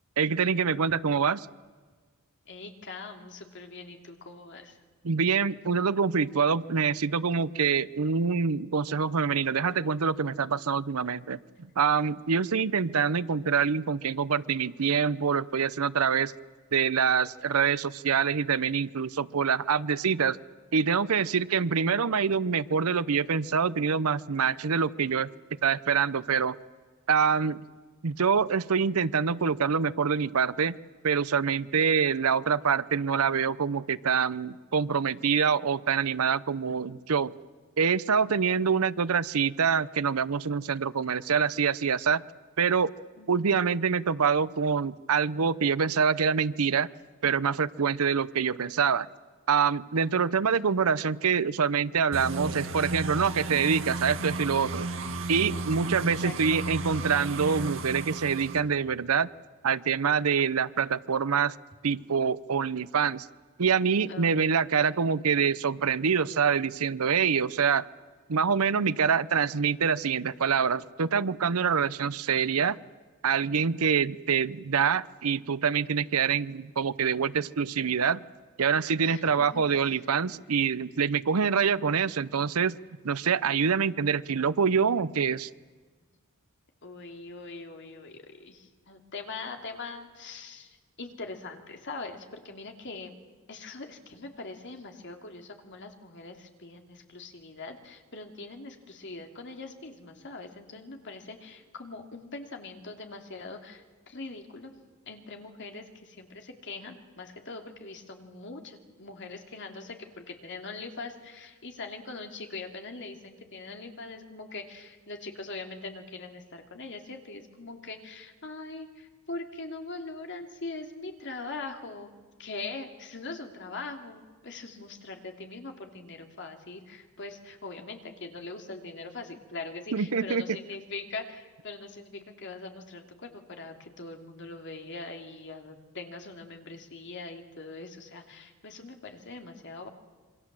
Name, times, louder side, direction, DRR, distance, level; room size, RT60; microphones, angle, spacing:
voice 1, 0.2-1.5 5.0-11.4 11.8-16.3 16.7-20.4 20.7-25.3 25.6-26.6 27.1-27.6 28.0-30.7 31.0-37.3 37.8-42.2 42.6-42.9 43.3-46.9 47.2-49.1 49.5-54.9 55.3-59.3 59.6-61.5 61.8-63.3 63.6-67.9 68.3-72.8 73.2-78.2 78.6-82.8 83.0-85.5 129.9-130.4, right 6 dB, 80° right, 18 dB, 0.7 m, -25 dB
voice 2, 2.5-4.8 43.2-43.7 56.0-57.0 64.1-64.3 64.8-65.0 79.0-79.7 79.9-80.0 86.8-93.2 93.5-104.7 105.1-122.1 122.4-139.9, left 3 dB, 55° left, 4 dB, 2.8 m, -42 dB
sound 1, 52.1-58.6, right 2 dB, 65° right, 1.9 m, -34 dB
27.0 x 24.5 x 7.5 m, 1.4 s
head